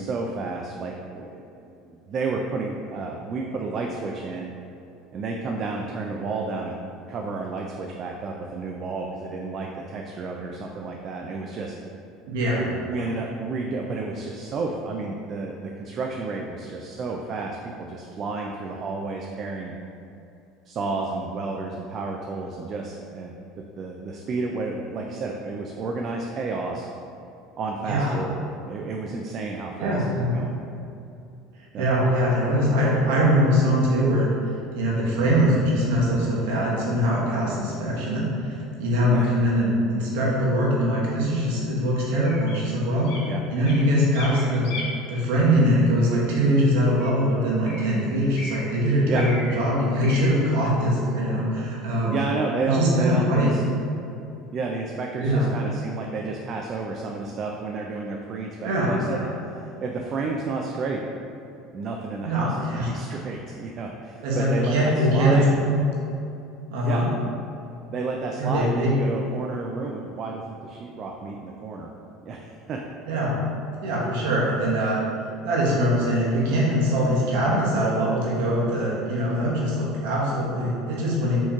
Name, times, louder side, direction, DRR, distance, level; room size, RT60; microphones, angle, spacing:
voice 1, 0.0-4.5 5.1-6.8 7.1-11.7 12.9-19.8 20.7-23.4 23.8-26.9 27.6-30.6 31.7-31.9 39.1-39.3 43.3-43.4 49.0-49.2 52.1-53.6 54.5-59.3 59.8-61.0 61.7-65.5 66.8-67.0 67.9-71.9 72.2-72.8, right 3 dB, 40° right, 1 dB, 0.3 m, -31 dB
voice 2, 12.3-13.0 27.8-28.1 29.8-30.4 31.8-43.2 43.5-52.2 52.6-53.5 55.2-55.5 58.6-59.3 62.2-62.9 64.2-65.4 65.7-65.8 66.7-67.1 68.4-68.9 73.1-73.4 73.8-75.0 75.4-81.4, equal, 80° right, -5 dB, 1.2 m, -22 dB
Thunder, 37.3-39.6 39.9-40.0 40.3-40.4 40.6-40.7 41.3-41.6, equal, 5° right, 0.8 m, -42 dB
sound 1, 42.0-42.6 43.0-43.2 43.6-44.8 46.1-46.2 47.0-47.2 47.6-48.7 49.1-49.6 50.0-50.3, left 2 dB, 80° left, 1.0 m, -37 dB
4.4 x 3.0 x 3.5 m, 2.7 s
cardioid pair, 135°, 0 cm